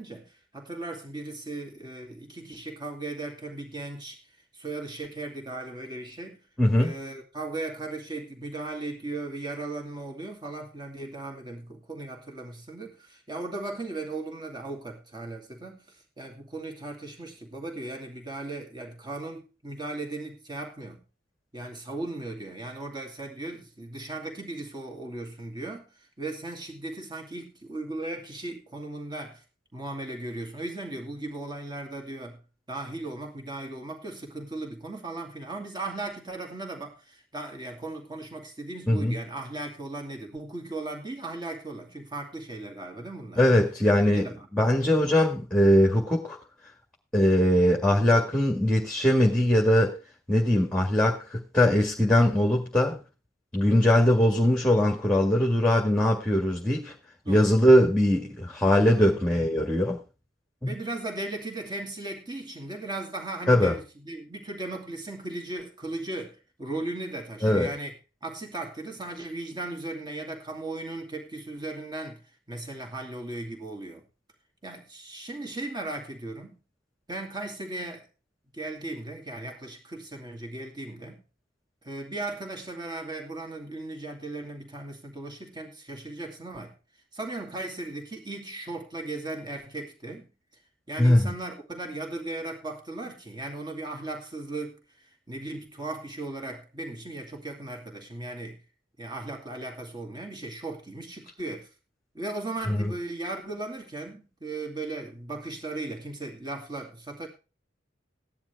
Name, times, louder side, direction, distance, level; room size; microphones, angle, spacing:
voice 1, 0.0-4.2 4.5-6.4 6.8-21.0 21.5-29.4 29.7-32.4 32.7-43.4 44.0-44.8 57.2-57.5 58.9-59.2 60.6-67.9 68.2-74.0 74.6-76.6 77.1-78.1 78.5-81.2 81.8-86.7 87.1-90.3 90.9-98.6 99.0-101.7 102.1-107.3, right 2 dB, 25° right, 2.5 m, -37 dB
voice 2, 6.6-6.9 38.9-39.2 43.4-46.4 47.1-49.9 50.3-53.0 53.5-56.9 57.3-60.0 60.6-60.7 63.5-63.7 67.4-67.7 91.0-91.3 102.6-102.9, left 1 dB, 5° left, 1.7 m, -21 dB
15.5 x 10.5 x 3.5 m
head